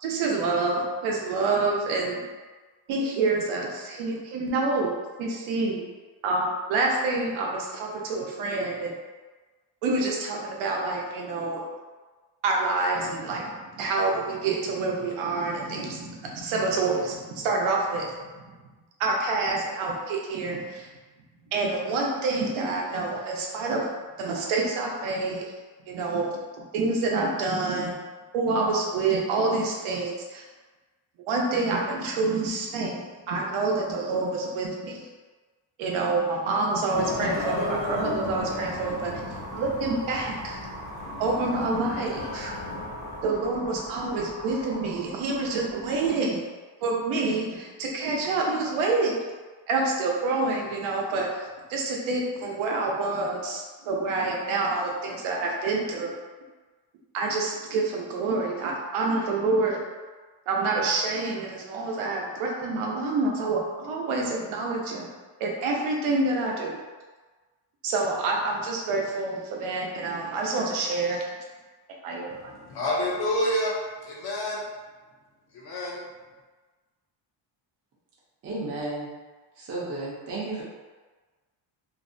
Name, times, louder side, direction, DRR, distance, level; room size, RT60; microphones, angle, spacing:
voice 1, 0.0-2.2 2.9-4.9 5.2-5.9 6.2-8.9 9.8-11.7 12.4-13.4 13.7-18.1 18.4-18.5 19.0-20.9 21.5-23.9 24.2-25.5 25.9-28.0 28.3-30.4 31.3-35.0 35.8-39.3 39.5-40.6 41.2-42.7 43.2-46.4 46.8-49.2 49.7-56.1 57.1-59.8 60.5-65.1 65.4-66.8 67.8-71.2 72.0-72.5, right 3 dB, 80° right, -1 dB, 0.7 m, -27 dB
sound 1, 36.9-43.2, left 2 dB, 85° left, 0.7 m, -35 dB
sound 2, 37.1-46.1, equal, 15° left, 0.6 m, -40 dB
voice 2, 72.7-73.7 74.1-74.6 75.5-76.0, left 1 dB, 55° left, -3 dB, 0.6 m, -27 dB
voice 3, 78.4-79.1 79.6-80.6, right 2 dB, 35° right, -6 dB, 0.5 m, -33 dB
2.6 x 2.1 x 2.5 m, 1.3 s
cardioid pair, 150°, 48 cm